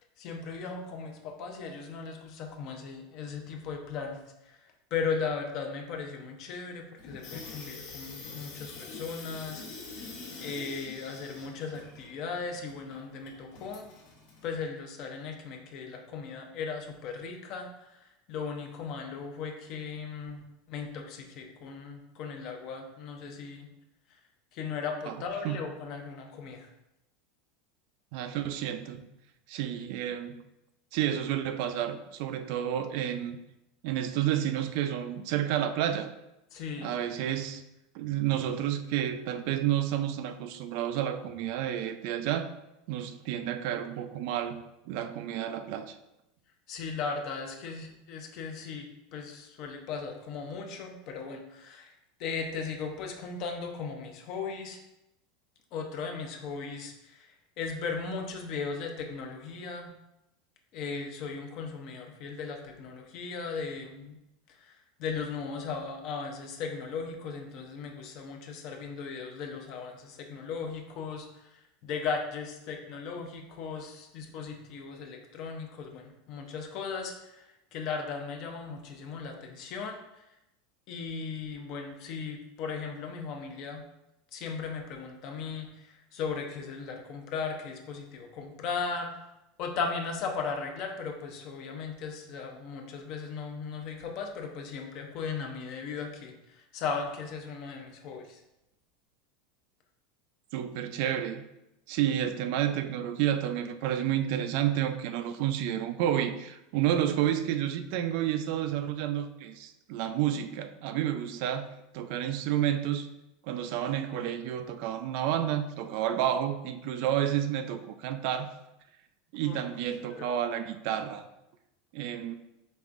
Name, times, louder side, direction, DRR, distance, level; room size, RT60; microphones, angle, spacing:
voice 1, 0.2-4.6 4.9-10.1 10.4-13.9 14.4-20.4 20.7-23.7 24.5-26.7 36.5-36.9 46.7-51.9 52.2-54.8 55.7-57.3 57.6-59.9 60.7-64.2 64.6-80.2 80.9-83.8 84.3-89.3 89.6-98.4 119.4-119.6 120.1-120.3, left 5 dB, 40° left, 4 dB, 0.6 m, -37 dB
Water tap faucet / Sink (filling or washing), 7.0-14.6, left 3 dB, 65° left, 1.1 m, -45 dB
voice 2, 28.1-29.1 29.5-30.4 30.9-33.4 33.8-36.1 36.8-37.6 37.9-42.5 42.9-46.0 100.5-101.4 101.9-113.1 113.4-118.5 119.3-121.3 121.9-122.3, right 11 dB, 50° right, 9 dB, 0.3 m, -30 dB
5.3 x 3.4 x 2.5 m, 0.90 s
supercardioid pair, 165°, 0 cm